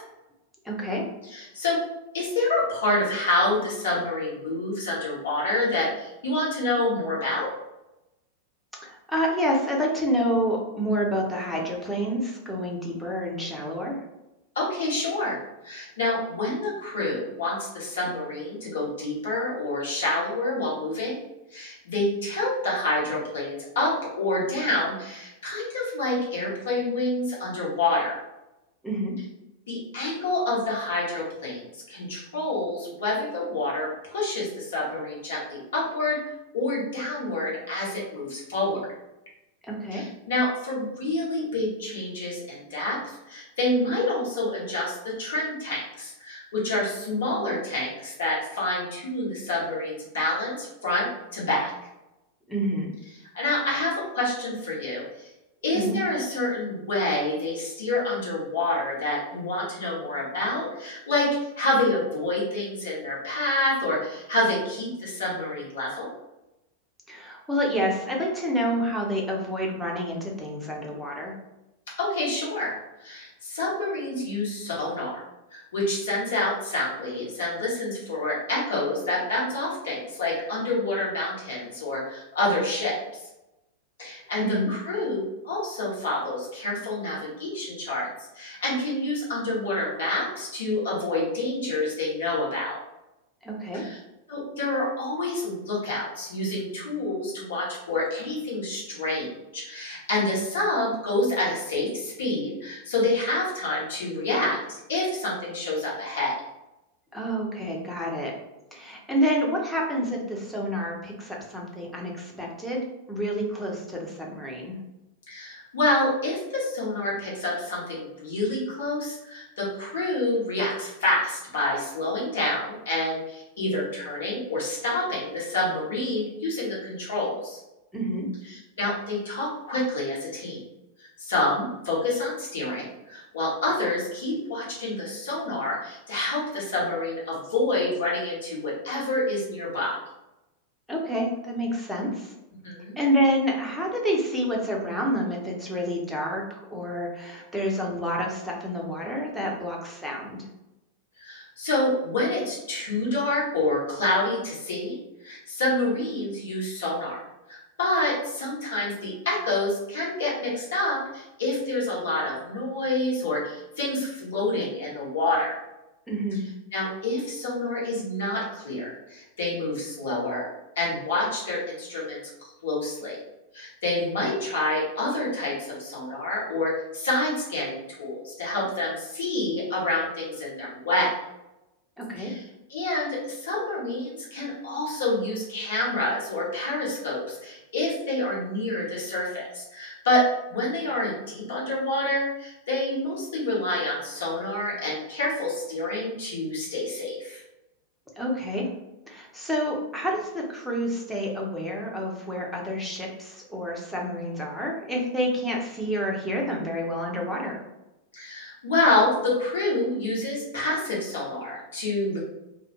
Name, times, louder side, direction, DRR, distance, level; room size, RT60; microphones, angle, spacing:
voice 1, 0.6-1.0 8.8-14.0 28.8-29.1 39.6-40.0 52.5-52.9 55.7-56.0 67.1-71.4 84.4-84.7 93.4-93.8 107.1-108.3 108.7-114.8 127.9-128.3 140.9-142.3 143.0-150.4 166.1-166.4 182.0-182.3 198.2-198.6 199.1-207.6, equal, ahead, -3 dB, 0.7 m, -28 dB
voice 2, 1.3-1.8 2.1-7.5 14.5-15.4 15.6-21.2 21.5-28.1 29.7-36.2 36.5-38.8 39.9-51.1 51.3-51.7 53.3-55.0 55.6-61.3 61.6-66.1 72.0-72.7 73.0-75.1 75.5-83.0 84.0-88.1 88.3-92.8 93.7-94.0 94.3-106.3 115.3-127.6 128.5-130.6 131.0-139.9 142.6-142.9 151.2-157.2 157.5-165.6 166.7-170.5 170.8-173.2 173.5-181.1 182.2-182.4 182.7-197.4 208.1-212.2, left 2 dB, 65° left, -5 dB, 0.9 m, -28 dB
2.3 x 2.1 x 2.9 m, 0.93 s
figure-of-eight pair, 90°, 0 cm